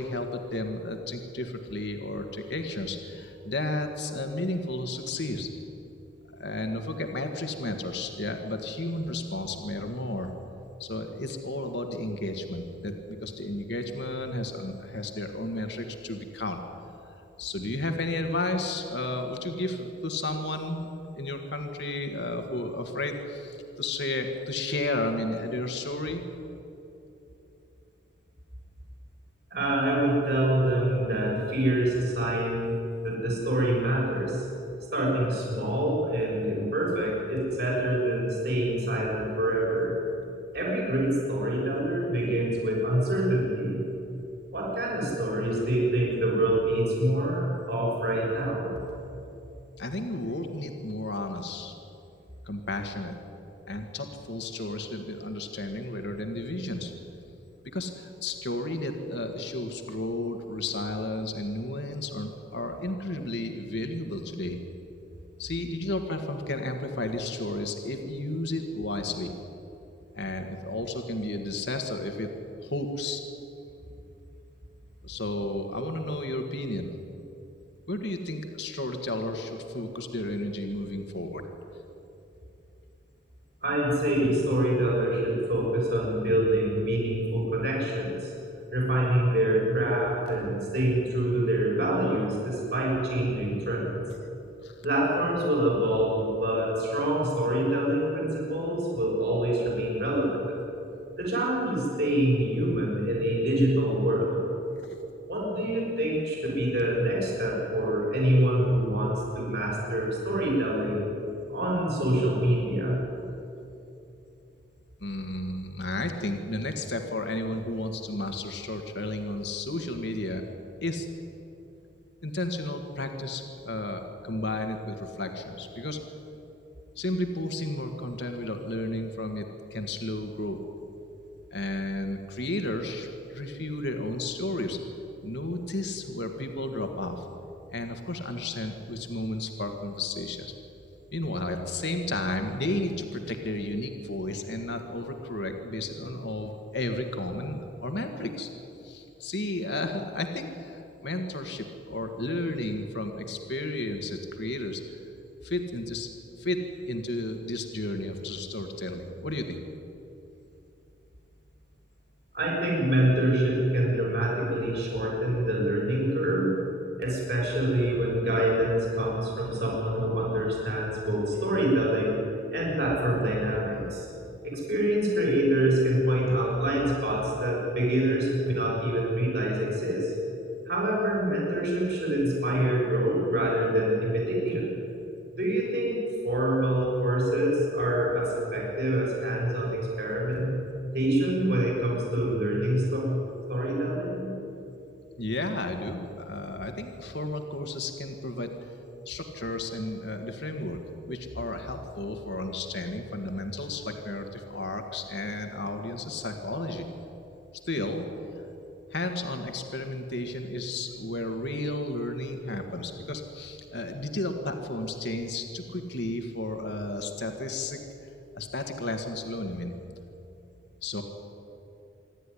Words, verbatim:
help them uh, think differently or take actions, that's a meaningful success. And don't forget, metrics matters, yeah, but human response matter more. So it's all about the engagement, that because the engagement has um, has their own metrics to be counted. So do you have any advice uh, would you give to someone in your country uh, who are afraid to share to share I mean their story? Uh, I would tell them that fear is a sign that the story matters. Starting small and imperfect is better than staying silent forever. Every great storyteller begins with uncertainty. What kind of stories do you think the world needs more of right now? I think the world needs more honest, compassionate, and thoughtful stories with understanding rather than divisions. Because stories that uh, shows growth, resilience, and nuance are, are incredibly valuable today. See, digital platforms can amplify these stories if you use it wisely, and it also can be a disaster if it hopes. So I want to know your opinion. Where do you think storytellers should focus their energy moving forward? I'd say storytellers should focus on building meaningful connections, refining their craft, and staying true to their values despite changing trends. Platforms will evolve, but strong storytelling principles will always remain relevant. The challenge is staying human in a digital world. What do you think should be the next step for anyone who wants to master storytelling on social media? Mm, I think the next step for anyone who wants to master storytelling on social media is intentional practice uh, combined with reflections. Because simply posting more content without learning from it can slow growth. And creators review their own stories, notice where people drop off, and of course understand which moments spark conversations. Meanwhile, at the same time, they need to protect their unique voice and not overcorrect based on all, every comment or metrics. See, uh, I think mentorship or learning from experienced creators fit into fit into this journey of storytelling. What do you think? I think mentorship can dramatically shorten the learning curve, especially when guidance comes from someone who understands both storytelling and platform dynamics. Experienced creators can point out blind spots that beginners may not even realize exist. However, mentorship should inspire growth rather than imitation. Do you think formal courses are as effective as hands on experimentation when it comes to learning sto- storytelling? Yeah, I do. Uh, I think formal courses can provide structures and uh, the framework, which are helpful for understanding fundamentals like narrative arcs and audience psychology. Still, hands-on experimentation is where real learning happens because uh, digital platforms change too quickly for uh, statistic, uh, static lessons alone. I mean, so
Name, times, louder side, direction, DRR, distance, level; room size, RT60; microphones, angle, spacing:
voice 1, 0.0-5.5 6.3-10.3 10.8-16.6 17.0-20.9 21.2-26.2 49.8-51.7 52.4-53.1 53.7-56.9 57.7-64.6 65.4-69.3 70.1-72.3 72.6-73.2 75.0-76.9 77.9-81.4 94.6-94.7 104.8-105.0 115.0-120.4 120.8-121.1 122.2-126.0 126.9-130.6 131.5-134.8 135.2-137.3 137.7-140.5 141.1-148.5 148.8-154.8 155.4-156.1 156.4-159.6 195.2-198.5 199.0-200.8 201.1-206.9 207.7-208.1 208.3-208.4 208.9-217.8 218.3-219.7 220.8-221.0, left 2 dB, 65° left, 6 dB, 1.7 m, -33 dB
voice 2, 29.5-32.7 33.0-34.5 34.9-39.9 40.5-43.8 44.5-48.7 83.6-88.3 88.7-94.0 94.8-100.4 101.2-104.4 105.3-111.1 111.5-113.0 162.3-166.5 167.0-172.2 172.5-174.1 174.4-180.1 180.7-184.7 185.3-186.0 186.2-190.6 190.9-193.1 193.5-194.3, right 1 dB, 55° right, -4 dB, 6.7 m, -26 dB
25.5 x 12.5 x 9.9 m, 2.8 s
head